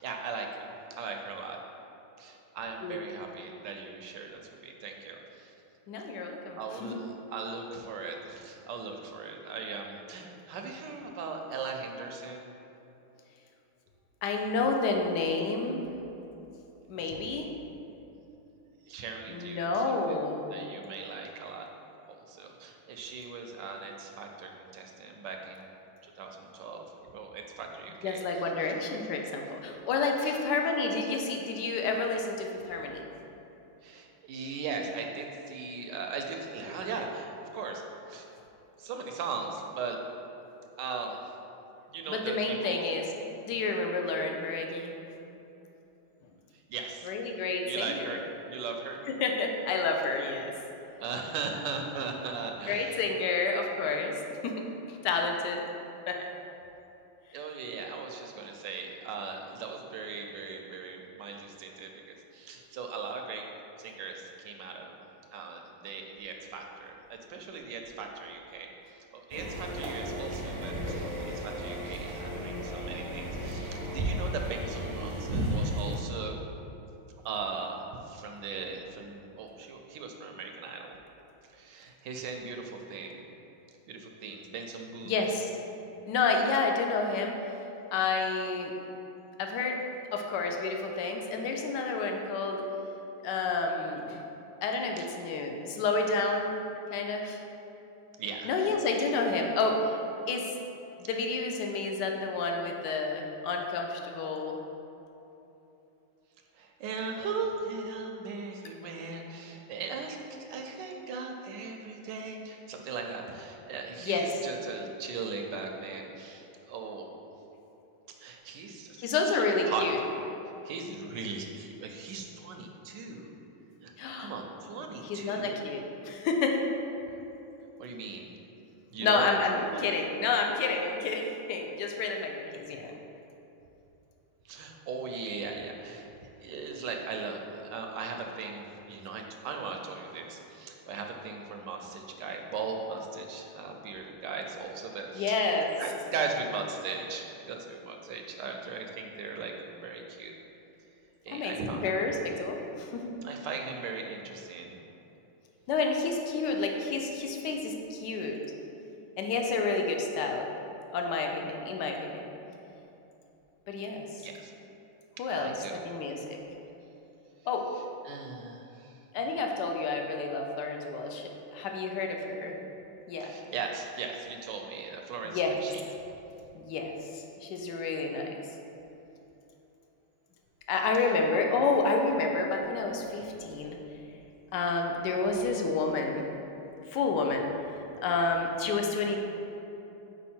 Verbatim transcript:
Yeah, I like it. I like her a lot. I am very happy that you shared that with me. Thank you. No, you're welcome. I will. I look for it. I'll look for it. I um. Have you heard about Ella Henderson? I know the name, maybe. Sharing it to you. It's something No. that you may like a lot. Also, Uh, she was an X Factor contestant back in twenty twelve. Well, X Factor U K. Just like One Direction, for example. Or like Fifth Harmony. Did you see did you ever listen to Fifth Harmony? Yes, I did see. Uh, I did. Yeah, yeah, of course. So many songs, but um, you know But the the main thing people. is, do you remember Lauren Maregi? Yes, Really great you like her. singer. You love her. I love her, yes. Great singer, of course. Talented. Oh yeah, I was just gonna say uh, that was very, very, very mildly stated because so a lot of great singers came out of uh, the the X Factor, especially the X Factor U K. Well, the X Factor U S also, but the X Factor U K had like so many things. Did you know that Benson Bronson was also uh from the from oh she wa- he was from American Idol. He sang beautiful thing, beautiful things. Benson Boone. Yes. No, yeah, I do know him. I I've heard, of course, beautiful things, and there's another one called um I don't know if it's new. Slow It Down, kind of. Yeah. No, yes, I do know him. Oh, is the video you sent me, is that the one with the uncomfortable? And who did I miss me when and I, think- I thank God every day. Something like that. Yeah, he's Yes. just a chill, laid back man. Oh, he's just He's also really hot. cute. He's really cute. Like, he's twenty-two. Come on, He's not that twenty-two. cute. What do you mean? You No, I'm don't? I'm kidding. No, I'm kidding. I'm kidding. Just for the fact that he's young. Oh yeah, yeah, yeah. It's like I love. Uh, I have a thing. You know, I, t- I know I told you this, but I have a thing for mustache guy, bald mustache, uh, bearded guys also, but guys, Yes. guys with mustache, guys with mustache. I, I think they're like very cute. And I Amazing. found him. Very respectable. I find him very interesting. No, and he's cute. Like his his face is cute, and he has a really good style, on my opinion. In my opinion. But yes, Yes, who I like else too. in music? Oh, Uh, I think I've told you I really love Florence Welch. Have you heard of her? Yeah. yes, yes. You told me that Florence and the Machine. Yes. Yes. She's really nice. I, I remember. Oh, I remember back when I was fifteen. Um, there was this woman, full woman. Um, she was twenty.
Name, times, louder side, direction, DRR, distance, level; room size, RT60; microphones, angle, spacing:
voice 1, 0.0-1.6 2.2-5.5 6.5-12.5 18.9-20.0 20.5-21.7 22.1-25.7 26.0-28.2 28.6-28.7 30.2-30.4 33.8-37.8 38.1-38.2 38.8-40.0 40.8-41.3 41.9-42.8 46.5-47.1 47.7-49.0 51.0-53.1 57.3-63.5 63.8-64.9 65.3-76.4 77.2-81.0 81.5-83.2 83.9-85.2 98.2-98.5 106.5-117.1 118.2-119.0 119.3-119.9 120.6-123.3 123.8-123.9 124.2-125.6 127.8-128.3 128.9-129.9 134.4-136.1 136.4-145.4 145.8-149.5 149.8-150.3 151.3-152.2 153.2-154.8 164.2-164.5 165.3-165.8 167.7-169.0 173.2-175.8 181.0-181.1, right 4 dB, 75° right, 3 dB, 1.1 m, -38 dB
voice 2, 5.9-7.0 14.2-15.8 16.9-17.5 19.3-20.4 28.0-33.0 42.1-43.1 43.4-44.9 47.0-48.2 49.1-50.5 52.7-55.6 56.1-56.3 85.1-85.5 86.1-87.3 87.9-88.7 89.4-89.8 90.1-92.6 93.2-94.2 94.6-96.5 96.9-97.4 98.4-100.0 100.3-100.5 101.0-104.6 114.0-114.2 119.0-120.0 124.0-124.3 125.0-126.6 129.0-132.9 145.1-145.7 151.3-153.1 155.7-158.4 159.2-160.5 160.9-162.2 163.7-164.3 165.2-166.4 167.5-167.7 169.1-172.6 173.1-173.3 175.2-175.6 176.5-178.3 180.7-183.8 184.5-186.3 186.9-187.5 188.0-189.2, left 4 dB, 70° left, 3 dB, 1.1 m, -30 dB
sound 1, 69.3-76.0, equal, 40° right, 0.7 m, -34 dB
5.5 x 4.8 x 4.3 m, 3.0 s
omnidirectional pair, 2.2 m